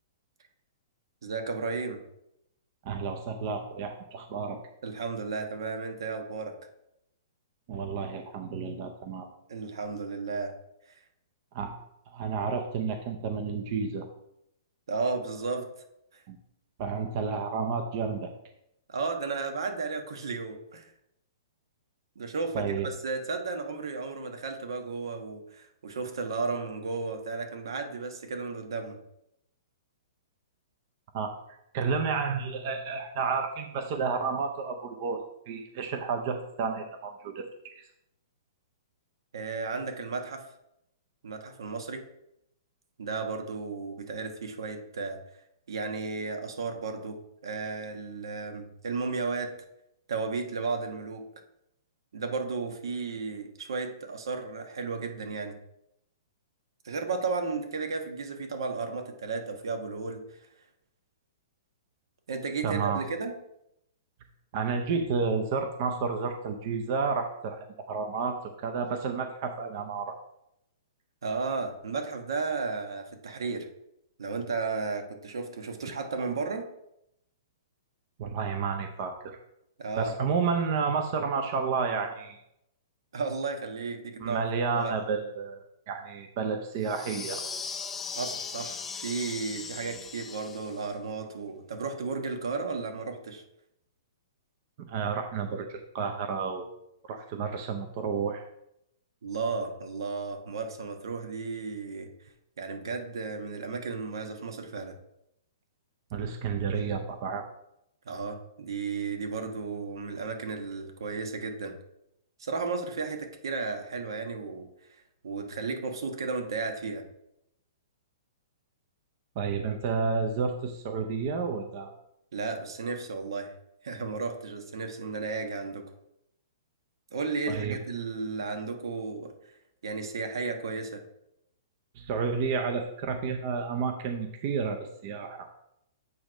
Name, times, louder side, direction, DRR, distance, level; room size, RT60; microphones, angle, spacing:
voice 1, 1.2-2.0 4.8-6.5 9.5-10.5 14.9-15.7 16.1-16.2 18.9-20.8 22.1-29.0 39.3-40.5 41.2-42.1 43.0-45.2 45.7-47.2 47.4-49.5 50.1-51.2 52.1-55.6 56.8-60.2 62.3-63.3 71.2-73.7 74.2-76.7 79.8-80.1 83.1-84.4 84.7-84.9 88.1-93.4 99.2-102.1 102.6-104.9 108.0-111.7 112.4-114.7 115.2-117.0 122.3-123.5 123.8-125.8 127.1-129.3 129.8-131.0, right 4 dB, 80° right, 5 dB, 1.2 m, -34 dB
voice 2, 2.8-4.6 7.7-9.3 11.5-11.8 12.1-14.1 16.3-16.4 16.8-18.3 22.5-22.9 31.1-31.4 31.7-37.9 62.6-63.0 64.5-67.6 67.9-70.2 78.2-79.4 80.0-82.4 84.2-87.4 94.9-96.7 97.1-98.4 106.1-107.5 119.4-121.9 127.5-127.8 131.9-135.5, right 5 dB, 35° right, 5 dB, 0.6 m, -31 dB
sound 1, 86.8-90.9, left 6 dB, 10° left, 0.4 m, -38 dB
8.4 x 3.1 x 5.0 m, 0.81 s
hypercardioid pair, 165°, 2 cm